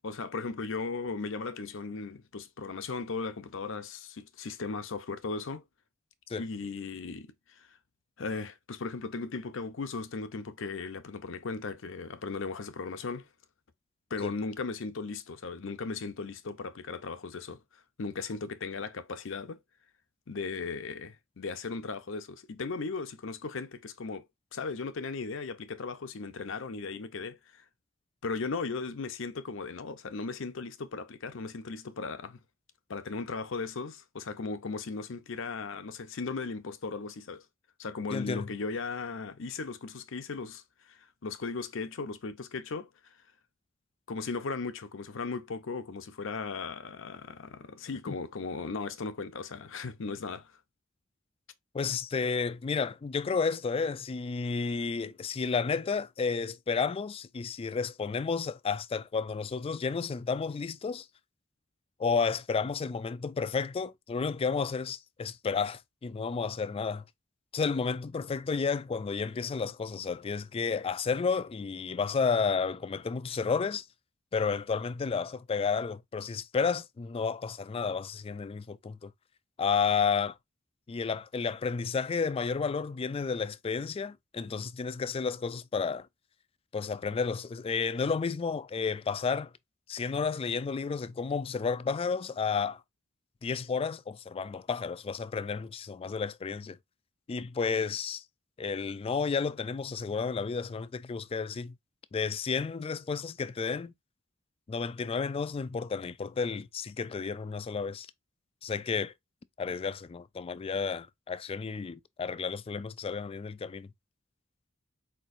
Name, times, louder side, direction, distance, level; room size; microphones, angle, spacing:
voice 1, 0.0-5.6 6.3-7.7 8.2-13.3 14.1-19.6 20.3-24.3 24.5-27.6 28.2-32.4 32.9-37.4 37.8-43.1 44.1-50.6, left 4 dB, 65° left, 0.6 m, -37 dB
voice 2, 38.1-38.5 48.1-48.2 51.7-61.1 62.0-67.0 67.5-73.9 74.3-79.1 79.6-80.4 80.9-86.1 86.7-89.5 89.9-92.8 93.4-96.8 97.3-98.2 98.6-101.8 102.1-103.9 104.7-108.1 108.6-109.1 109.6-113.9, left 5 dB, 30° left, 0.3 m, -31 dB
4.4 x 4.4 x 2.5 m
head